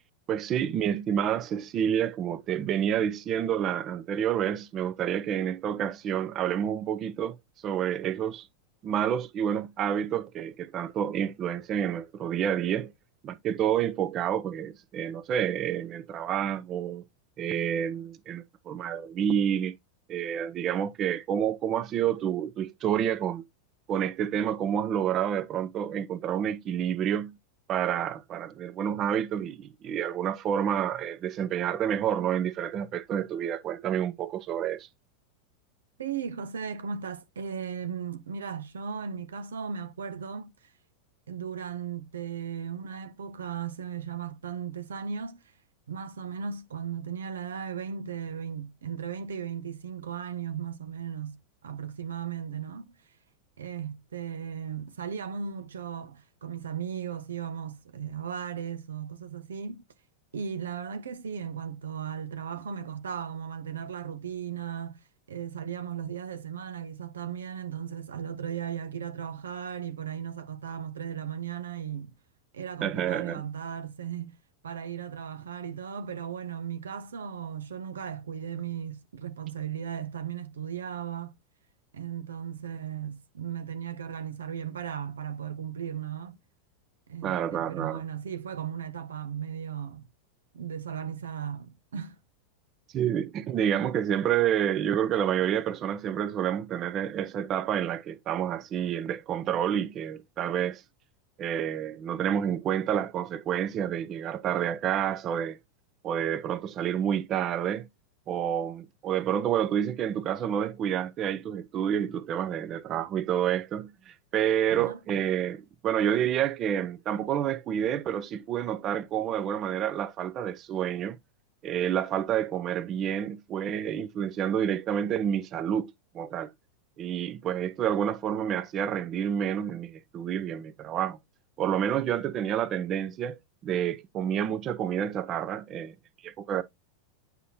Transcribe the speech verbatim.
Pues sí, mi estimada Cecilia, como te venía diciendo la anterior vez, me gustaría que en esta ocasión hablemos un poquito sobre esos malos y buenos hábitos que, que tanto influencian en nuestro día a día, más que todo enfocado, pues, eh, no sé, en el trabajo, en, en nuestra forma de dormir, eh, digamos que cómo, cómo ha sido tu, tu historia con, con este tema, cómo has logrado de pronto encontrar un equilibrio para, para tener buenos hábitos y, y de alguna forma eh, desempeñarte mejor, ¿no? En diferentes aspectos de tu vida. Cuéntame un poco sobre eso. Sí, José, ¿cómo estás? Eh, mira, yo en mi caso me acuerdo durante una época, hace ya bastantes años, más o menos cuando tenía la edad de veinte, veinte entre veinte y veinticinco años, más o menos, aproximadamente, ¿no? Este, salía mucho con mis amigos, íbamos eh, a bares o cosas así. Y la verdad que sí, en cuanto al trabajo me costaba como mantener la rutina, eh, salíamos los días de semana quizás también, entonces al otro día había que ir a trabajar y por ahí nos acostábamos tres de la mañana y era complicado levantarse para ir a trabajar y todo, pero bueno, en mi caso yo nunca descuidé mis responsabilidades, también estudiaba. Entonces me tenía que organizar bien para, para poder cumplir, ¿no? Claro, Este, claro, pero claro. bueno, sí, fue como una etapa medio desorganizada. Sí, di- digamos que siempre, yo creo que la mayoría de personas siempre solemos tener e- esa etapa en la que estamos así en descontrol y que tal vez eh, no tenemos en cuenta las consecuencias de llegar tarde a casa o de, o de, de pronto salir muy tarde o, o de pronto, bueno, tú dices que en tu caso no descuidaste ahí tus estudios y tus temas de, de trabajo y todo esto, pero Ajá. eh, bueno, yo diría que tampoco los descuidé, pero sí pude notar cómo de alguna manera la falta de sueño eh, la falta de comer bien fue influenciando directamente en mi salud como tal. Y pues esto de alguna forma me hacía rendir menos en mis estudios y en mi trabajo. Por lo menos yo antes tenía la tendencia de que comía mucha comida chatarra eh, en mi época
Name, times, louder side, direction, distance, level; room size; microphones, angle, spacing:
voice 1, 0.3-7.4 7.6-8.5 8.8-12.9 13.2-17.0 17.4-19.7 20.1-23.4 23.9-27.3 27.7-34.9 72.8-73.4 87.2-88.0 92.9-100.8 101.4-105.6 106.0-107.9 108.3-121.2 121.6-125.9 126.1-126.5 127.0-131.2 131.6-135.9 136.2-136.6, right 9 dB, 40° right, 0.7 m, -29 dB
voice 2, 36.0-40.7 41.3-45.4 45.9-52.8 53.6-59.8 60.3-65.0 65.3-72.1 72.5-74.4 74.6-81.3 81.9-86.4 87.1-90.1 90.5-92.2 114.7-115.0, right 8 dB, 85° right, 0.6 m, -36 dB
8.2 x 4.2 x 2.7 m
hypercardioid pair, 100°, 0 cm